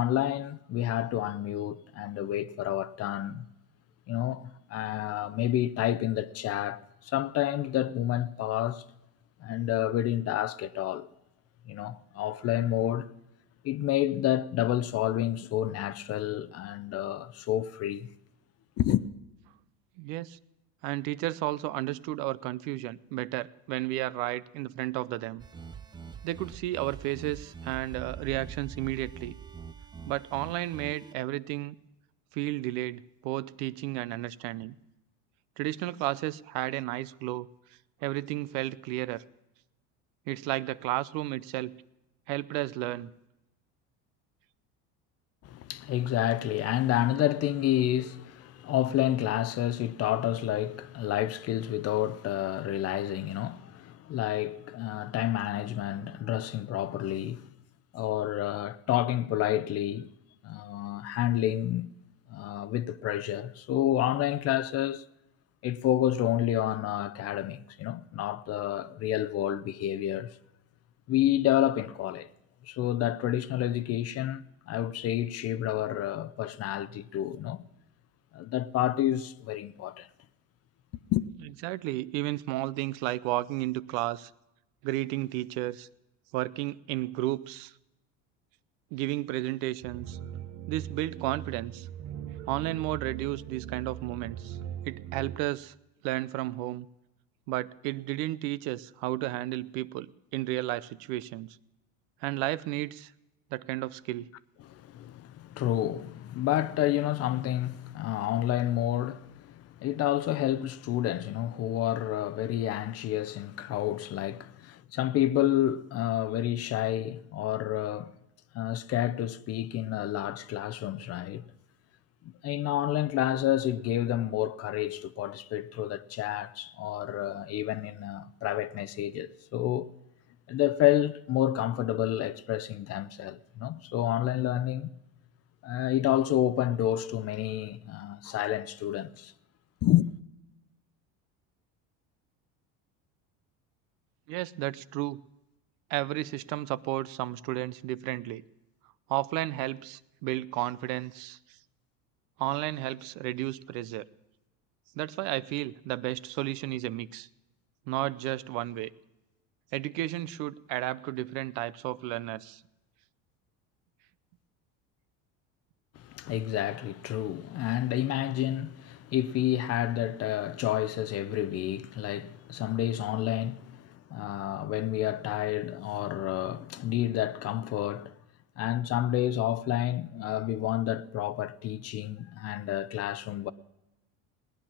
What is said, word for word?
Online we had to unmute and wait for our turn, you know uh, maybe type in the chat. Sometimes that moment passed and uh, we didn't ask at all. You know offline mode, it made that double solving so natural and uh, so free. Yes, and teachers also understood our confusion better when we are right in the front of the them. They could see our faces and uh, reactions immediately. But online made everything feel delayed, both teaching and understanding. Traditional classes had a nice flow, everything felt clearer. It's like the classroom itself helped us learn. Exactly. And another thing is offline classes, it taught us like life skills without uh, realizing, you know, like uh, time management, dressing properly, or uh, talking politely, uh, handling uh, with the pressure. So online classes, it focused only on uh, academics, you know, not the real world behaviors we develop in college. So that traditional education, I would say, it shaped our uh, personality too. You know, Uh, that part is very important. Exactly, even small things like walking into class, greeting teachers, working in groups, giving presentations. This built confidence. Online mode reduced these kind of moments. It helped us learn from home, but it didn't teach us how to handle people in real life situations. And life needs that kind of skill. True, but uh, you know something, uh, online mode, it also helps students, you know, who are uh, very anxious in crowds. Like some people, uh, very shy or uh, uh, scared to speak in uh, large classrooms, right? In online classes it gave them more courage to participate through the chats or uh, even in uh, private messages, so they felt more comfortable expressing themselves, you know so online learning, uh, it also opened doors to many uh, silent students. Yes, that's true. Every system supports some students differently. Offline helps build confidence, online helps reduce pressure. That's why I feel the best solution is a mix, not just one way. Education should adapt to different types of learners. Exactly true. And imagine if we had that uh, choices every week, like some days online, uh, when we are tired or uh, need that comfort, and some days offline, uh, we want that proper teaching and uh, classroom.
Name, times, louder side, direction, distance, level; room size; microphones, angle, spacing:
voice 1, 0.0-3.4 4.1-8.8 9.4-11.1 11.7-13.1 13.6-18.1 18.8-19.0 45.4-57.5 57.9-60.1 60.4-61.9 62.3-65.0 65.6-70.3 71.1-72.3 72.6-77.6 78.3-80.1 81.1-81.3 104.6-118.1 118.5-121.4 122.2-129.9 130.5-134.9 135.6-139.3 139.8-140.1 166.0-178.1 178.6-183.5, left 13 dB, 45° left, 0.7 m, -29 dB
voice 2, 20.0-20.4 20.8-25.4 26.2-29.3 30.1-31.8 32.3-34.7 35.6-37.5 38.0-39.2 40.3-41.7 42.3-43.1 81.6-84.3 84.8-85.9 86.3-87.7 88.9-90.2 90.7-91.9 92.5-94.6 94.9-95.7 96.0-96.9 97.5-101.6 102.2-103.1 103.5-104.3 144.3-145.2 145.9-148.4 149.1-151.4 152.4-154.1 155.0-157.3 157.9-158.9 159.7-162.6, right 17 dB, 70° right, 0.7 m, -32 dB
sound 1, 25.4-31.1, right 6 dB, 15° right, 0.5 m, -44 dB
sound 2, 89.8-95.4, right 10 dB, 50° right, 1.1 m, -40 dB
19.0 x 10.0 x 7.3 m
cardioid pair, 130°, 35 cm